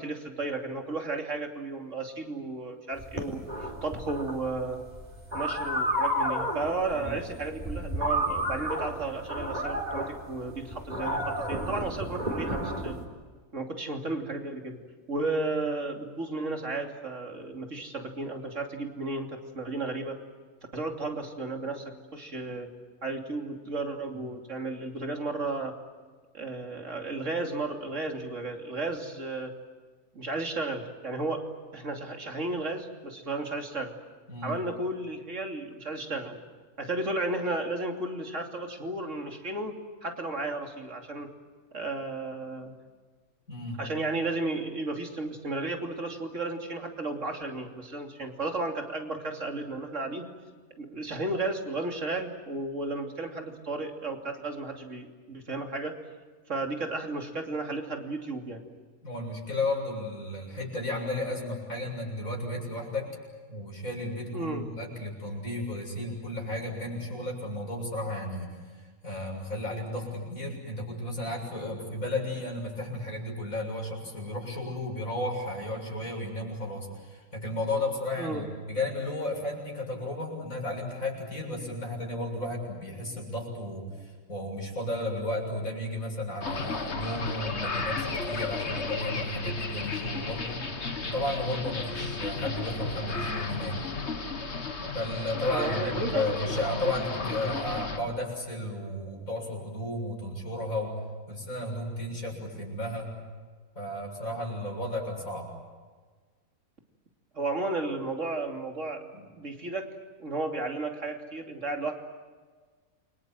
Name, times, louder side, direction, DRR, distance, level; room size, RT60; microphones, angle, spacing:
voice 1, 0.0-4.9 5.3-13.0 13.5-14.8 15.1-20.2 20.7-22.7 23.0-25.7 26.3-29.5 30.1-31.4 31.7-33.9 34.4-36.4 36.8-39.8 40.0-41.3 41.7-42.8 43.8-50.3 50.8-55.9 56.5-58.6 64.3-64.6 78.2-78.5 87.6-87.7 95.5-96.6 107.3-109.0 109.4-109.9 110.2-111.9, right 2 dB, 60° right, 3 dB, 3.3 m, -33 dB
sound 1, 3.0-13.0, right 1 dB, 30° right, 4.3 m, -32 dB
voice 2, 43.5-43.8 59.0-63.1 63.5-90.6 91.0-93.8 94.9-101.0 101.3-103.1 103.8-105.5 109.1-109.3, left 1 dB, 70° left, 0 dB, 7.6 m, -33 dB
sound 2, 86.4-98.0, left 4 dB, 50° left, 2.1 m, -34 dB
29.0 x 24.5 x 7.8 m, 1.5 s
omnidirectional pair, 1.5 m